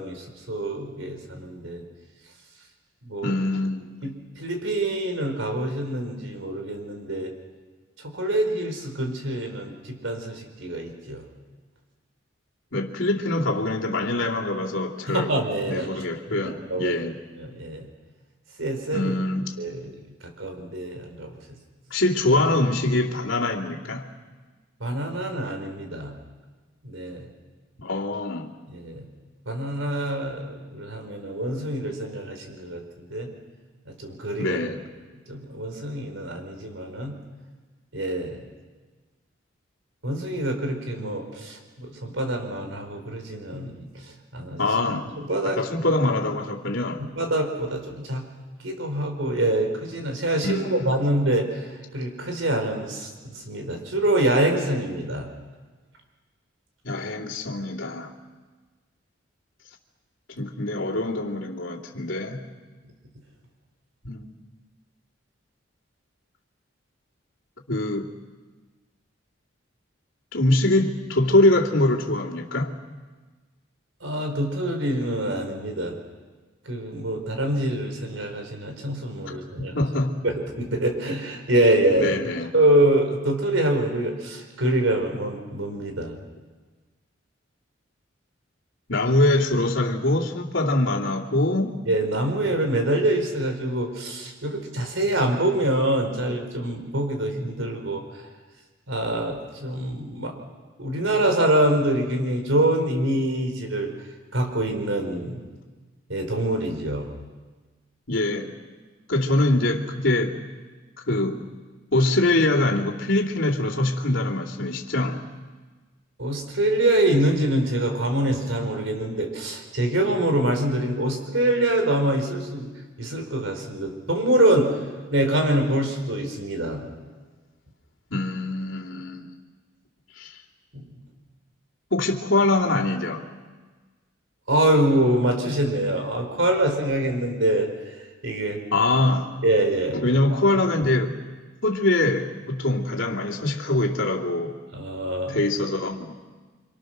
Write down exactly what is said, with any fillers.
여기 숲속에 사는데 뭐 음. 필리핀을 가보셨는지 모르겠는데 초콜릿 힐스 근처에는 집단 서식지가 있죠. 네, 필리핀은 가보긴 했는데 마닐라에만 가봐서 잘 네, 모르겠고요. 예. 예. 세센에 음. 가까운데 안 가보셨어요? 혹시 좋아하는 음식이 바나나입니까? 바나나는 아닙니다. 네. 어. 예. 바나나를 하면은 원숭이를 생각하신 것 같은데 좀 거리가 네. 좀 원숭이는 아니지만은 예. 원숭이가 그렇게 뭐 손바닥만 하고 그러지는 않아요. 아, 손바닥 손바닥만 하다고 하셨군요. 손바닥보다 좀 작기도 하고 예 크지는 제가 실물로 봤는데 그렇게 크지 않습니다. 주로 야행성입니다. 야행성이다. 좀 굉장히 어려운 동물인 것 같은데. 음. 그 음식이 도토리 같은 거를 좋아합니까? 아 도토리는 아닙니다. 그 뭐 다람쥐를 생각하시나 청설모를 생각하시는 것 같은데 예예. 네네. 어, 도토리하고 거리가 멉니다. 나무에 주로 살고 손바닥만 하고 예, 나무에 매달려 있어가지고 이렇게 자세히 안 보면 잘 좀 보기도 힘들고 아, 좀 막 우리나라 사람들이 굉장히 좋은 이미지를 갖고 있는 예, 동물이죠. 예. 그러니까 저는 이제 그게 그 오스트레일리아가 아니고 필리핀에 주로 서식한다는 말씀이시죠? 오스트레일리아에 있는지는 제가 과문해서 잘 모르겠는데 제 경험으로 말씀드린 오스트레일리아에도 아마 있을 수 있을 것 같습니다. 동물원에 가면은 볼 수도 있습니다. 음, 혹시 코알라는 아니죠? 아이고 맞추셨네요. 아, 코알라 생각했는데 이게 아, 예 예. 왜냐면 코알라가 이제 호주에 보통 가장 많이 서식하고 있다라고 돼 어, 있어서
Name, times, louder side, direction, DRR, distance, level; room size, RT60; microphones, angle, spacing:
voice 1, 0.0-1.8 3.0-3.3 4.0-4.1 4.4-7.3 8.0-11.3 15.1-16.0 16.3-17.0 17.3-17.8 18.6-19.1 19.6-19.9 20.4-21.3 24.8-26.1 26.8-27.3 28.7-29.1 29.5-32.8 33.1-33.3 33.9-34.6 35.3-37.1 37.9-38.4 40.0-43.8 44.3-44.6 44.9-45.9 47.2-48.2 48.6-51.5 51.9-55.3 74.0-76.0 76.7-79.8 80.2-82.1 82.5-86.2 91.9-98.3 98.9-100.3 100.8-103.9 104.3-105.4 106.1-107.1 116.2-122.7 123.0-124.7 125.1-126.9 130.7-130.8 134.5-137.7 138.2-138.6 139.4-140.0 144.7-145.5, right 1 dB, 90° right, 4 dB, 4.6 m, -25 dB
voice 2, 3.2-3.9 12.7-15.3 15.7-17.2 18.9-19.5 21.9-24.1 27.8-28.5 34.4-34.8 41.0-41.2 44.6-45.1 45.4-47.0 50.4-51.0 56.8-58.1 60.3-62.4 64.0-64.4 67.7-68.1 70.3-72.8 79.7-80.2 82.0-82.5 88.9-91.8 108.1-108.6 109.1-110.4 111.1-111.5 111.9-115.2 128.1-129.3 130.1-130.4 131.9-133.2 138.7-139.3 139.9-141.2 141.6-144.5 145.3-146.1, left 2 dB, 85° left, -7 dB, 2.6 m, -23 dB
30.0 x 25.5 x 6.6 m, 1.4 s
head